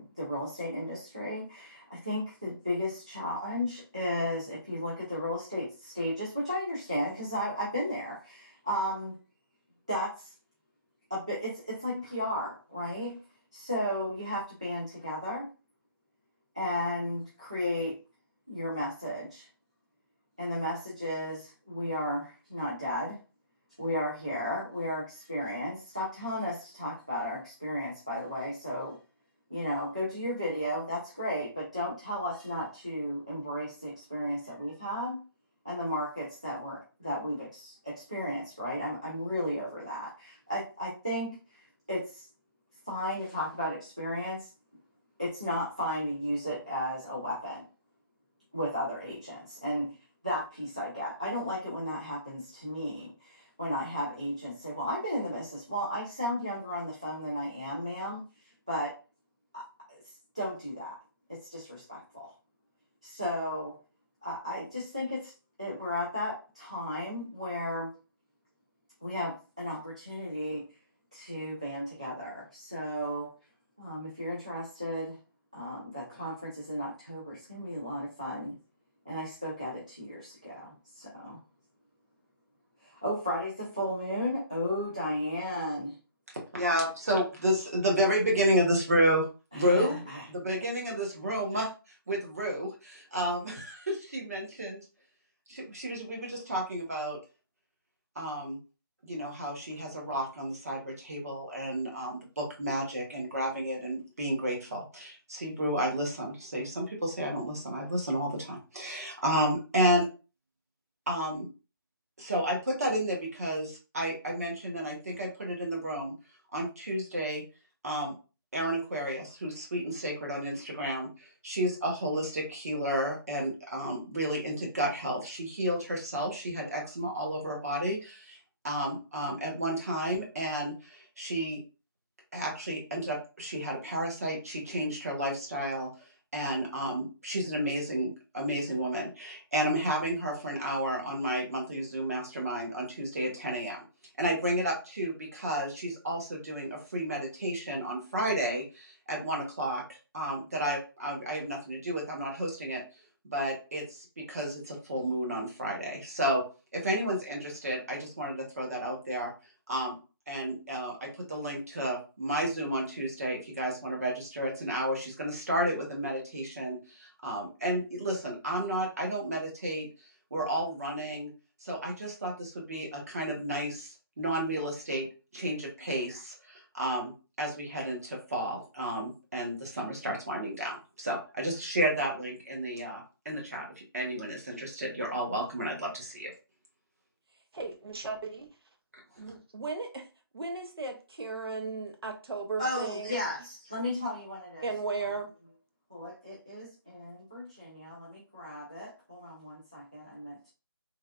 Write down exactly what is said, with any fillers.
the real estate industry. I think the biggest challenge is if you look at the real estate stages, which I understand because I've been there. Um, that's a bit, it's, it's like P R, right? So you have to band together and create your message. And the message is, we are not dead. We are here. We are experienced. Stop telling us to talk about our experience, by the way. So, you know, go do your video. That's great. But don't tell us not to embrace the experience that we've had and the markets that we're, that we've ex- experienced, right? I'm, I'm really over that. I, I think it's fine to talk about experience. It's not fine to use it as a weapon with other agents. And that piece I get. I don't like it when that happens to me, when I have agents say, well, I've been in the business. Well, I sound younger on the phone than I am, ma'am, but don't do that. It's disrespectful. So uh, I just think it's it, we're at that time where we have an opportunity to band together. So um, if you're interested, um, that conference is in October. It's going to be a lot of fun. And I spoke at it two years ago, so. Oh, Friday's the full moon? Oh, Diane. Yeah, so this, the very beginning of this room, Rue, the beginning of this room with Rue, um, she mentioned, she, she was, we were just talking about, um, you know, how she has a rock on the side of her table and um, the book Magic and grabbing it and being grateful. See, Rue, I listen. See, some people say I don't listen. I listen all the time. Um, and um, so I put that in there because I, I mentioned, and I think I put it in the room on Tuesday, um, Erin Aquarius, who's Sweet and Sacred on Instagram. She's a holistic healer and um, really into gut health. She healed herself. She had eczema all over her body. Um, um, at one time, and she actually ended up, she had a parasite, she changed her lifestyle, and um, she's an amazing, amazing woman. And I'm having her for an hour on my monthly Zoom mastermind on Tuesday at ten a.m. And I bring it up too because she's also doing a free meditation on Friday at one o'clock um, that I, I, I have nothing to do with. I'm not hosting it. But it's because it's a full moon on Friday. So if anyone's interested, I just wanted to throw that out there. Um, and uh, I put the link to my Zoom on Tuesday if you guys want to register. It's an hour. She's going to start it with a meditation. Um, and listen, I'm not, I don't meditate. We're all running. So I just thought this would be a kind of nice non-real estate change of pace um, as we head into fall um, and the summer starts winding down. So I just shared that link in the uh, in the chat. If anyone is interested, you're all welcome, and I'd love to see you. Hey, Michelle B, when when is that Karen October Oh, thing, yes. Let me tell you when it is. and where? Well, it is in Virginia. Let me grab it. Hold on one second. I meant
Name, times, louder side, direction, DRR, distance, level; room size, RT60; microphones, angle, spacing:
voice 1, 0.0-9.2 9.9-10.3 11.1-13.2 13.5-15.5 16.5-18.0 18.5-19.5 20.4-23.2 23.8-29.0 29.5-35.2 35.6-41.4 41.9-42.3 42.9-44.5 45.2-47.7 48.5-50.0 50.2-58.2 58.7-58.9 59.5-59.6 59.9-61.0 61.3-62.3 63.0-63.8 64.2-65.3 65.6-67.9 69.0-70.7 71.1-73.3 73.8-75.2 75.5-78.6 79.1-81.4 82.8-86.0 89.5-90.2 91.5-91.6 192.6-194.7 195.0-195.1 195.9-200.5, equal, 15° right, -7 dB, 0.3 m, -34 dB
voice 2, 86.5-89.3 89.5-91.7 92.1-94.8 95.5-97.2 98.2-98.6 99.0-110.1 111.1-111.5 112.2-116.1 116.5-117.4 117.8-118.1 118.5-128.4 128.6-131.6 132.3-135.9 136.3-143.8 144.2-149.8 150.1-152.8 153.3-156.4 156.7-159.3 159.7-160.0 160.3-169.9 170.3-171.3 171.6-175.1 175.3-177.1 177.4-183.7 183.9-186.3, equal, 40° right, 0 dB, 0.9 m, -31 dB
voice 3, 187.5-188.5 189.2-190.1 190.3-193.1 194.6-195.3, right 4 dB, 85° right, 5 dB, 0.7 m, -36 dB
3.2 x 2.2 x 2.3 m, 0.32 s
hypercardioid pair, 180°, 13 cm